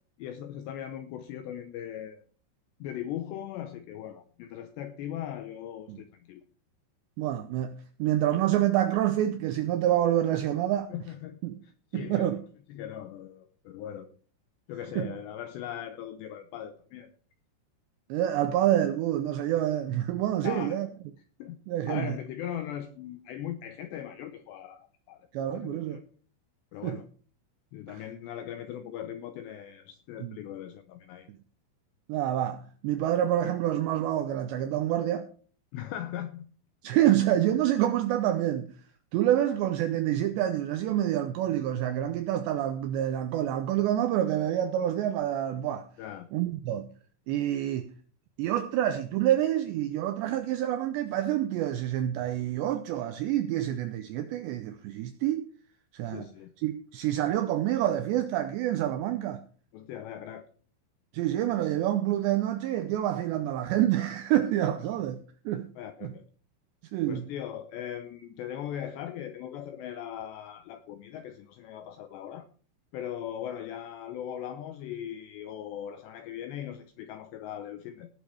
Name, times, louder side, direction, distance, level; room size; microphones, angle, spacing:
voice 1, 0.2-2.2 2.8-6.4 10.9-11.4 11.6-12.3 12.7-14.1 14.7-17.1 20.4-20.8 21.4-21.6 21.9-25.2 25.5-26.0 26.7-27.1 27.7-31.3 35.7-36.5 46.0-46.3 56.0-56.5 59.7-60.5 65.8-66.2 67.1-72.5 72.9-78.1, left 10 dB, 85° left, 2.5 m, -39 dB
voice 2, 7.2-10.9 11.4-11.6 11.9-12.4 15.0-15.1 18.1-20.9 21.7-22.2 25.3-26.0 26.8-27.0 27.9-28.0 30.2-30.4 32.1-35.3 36.8-38.7 39.1-45.9 46.3-46.9 47.3-47.9 48.4-55.5 55.9-56.3 56.6-59.4 61.1-65.7 66.0-66.1 66.9-67.3, right 12 dB, 85° right, 2.5 m, -27 dB
18.0 x 7.3 x 4.7 m
omnidirectional pair, 5.9 m